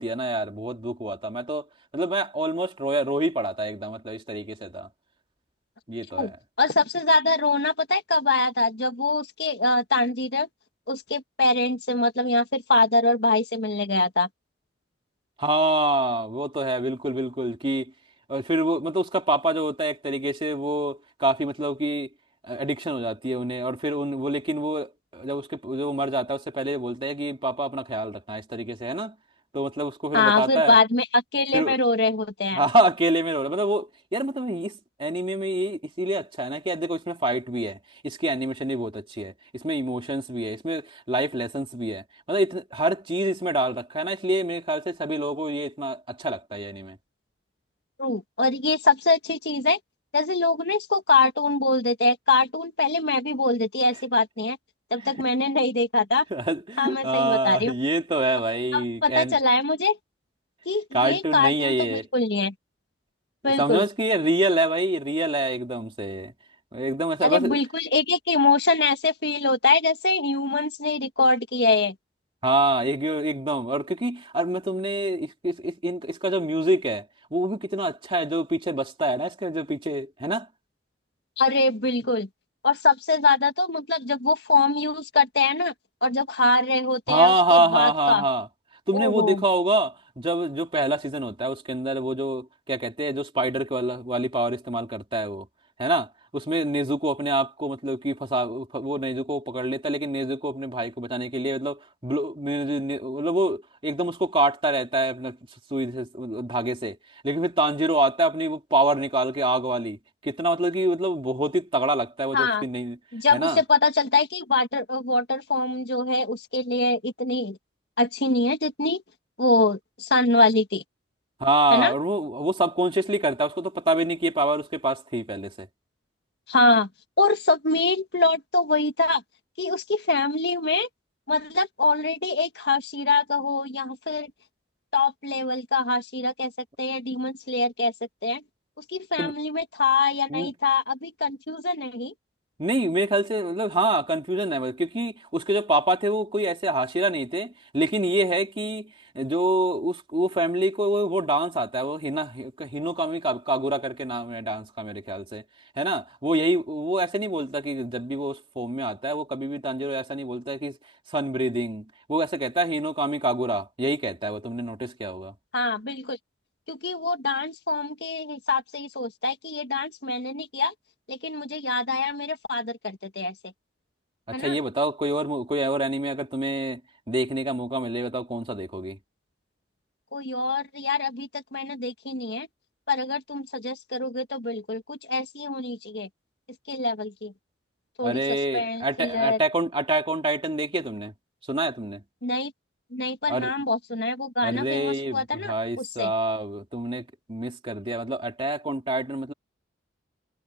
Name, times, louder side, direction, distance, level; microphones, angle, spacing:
voice 1, 0.0-1.7 1.9-4.9 5.9-6.3 15.4-17.9 18.3-22.1 22.4-29.1 29.5-30.7 31.5-31.7 32.5-34.7 35.0-37.8 38.0-47.0 56.3-59.4 60.9-62.1 63.6-66.3 66.7-67.6 72.4-77.0 77.3-80.5 87.1-88.5 88.9-95.5 95.8-105.4 105.7-107.0 107.2-110.0 110.2-113.0 113.3-113.6 121.4-125.7 139.2-139.3 140.3-140.5 142.6-155.4 155.8-160.8 161.1-165.3 174.4-176.8 177.1-179.0 188.0-191.1 191.5-192.0 193.3-193.5 194.4-199.3, right 1 dB, 30° right, 2.6 m, -26 dB
voice 2, 6.6-10.5 10.9-14.3 30.1-32.6 48.0-49.8 50.1-54.6 54.9-56.2 56.8-57.7 58.7-60.0 60.6-62.5 63.4-63.8 67.2-71.9 81.4-82.3 82.6-85.7 86.0-88.2 88.9-89.4 112.3-112.6 113.1-117.6 118.0-119.0 119.4-120.8 121.7-121.9 126.5-126.9 127.2-129.2 129.6-130.9 131.3-134.3 134.9-136.5 136.8-137.9 138.2-138.4 138.9-142.1 165.5-166.2 166.7-170.7 171.1-173.3 174.3-174.6 180.1-182.5 182.9-186.1 186.7-187.3 188.0-188.2 188.5-189.4 192.2-192.5 192.9-196.1, left 3 dB, 60° left, 1.7 m, -23 dB
head